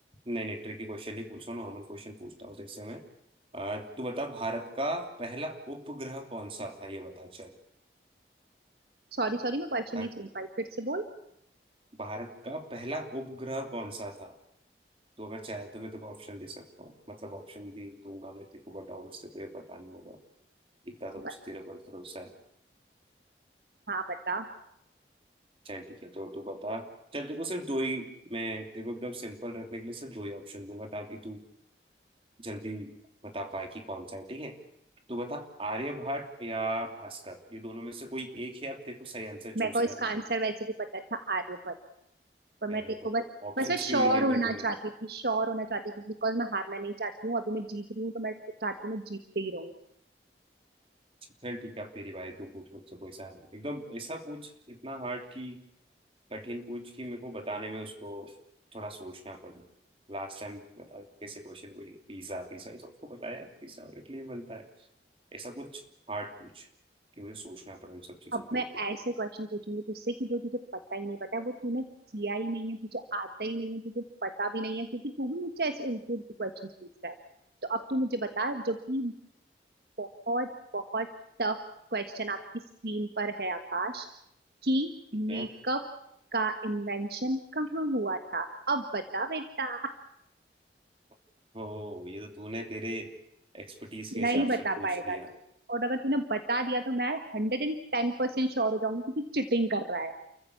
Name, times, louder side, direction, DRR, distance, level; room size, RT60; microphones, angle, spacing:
voice 1, 0.2-3.0 3.5-7.5 9.9-10.1 12.0-14.4 15.2-20.2 20.8-22.3 25.6-31.4 32.4-32.9 33.2-34.6 35.1-40.1 42.7-43.0 43.4-44.7 51.4-55.6 56.3-58.4 58.7-59.7 60.1-64.7 65.3-66.7 67.2-68.7 85.3-85.5 91.5-93.1 93.5-95.3, right 1 dB, 30° right, 5 dB, 3.0 m, -39 dB
voice 2, 9.2-11.0 23.9-24.4 39.5-41.7 42.6-43.2 43.6-48.3 48.6-49.7 68.3-71.8 72.1-76.5 76.8-77.1 77.6-79.1 80.0-80.5 80.7-81.1 81.4-81.6 81.9-82.4 82.8-84.0 84.6-85.8 86.3-89.9 94.1-95.2 95.7-100.1, right 2 dB, 60° right, 7 dB, 1.5 m, -31 dB
29.0 x 15.0 x 8.5 m, 0.76 s
head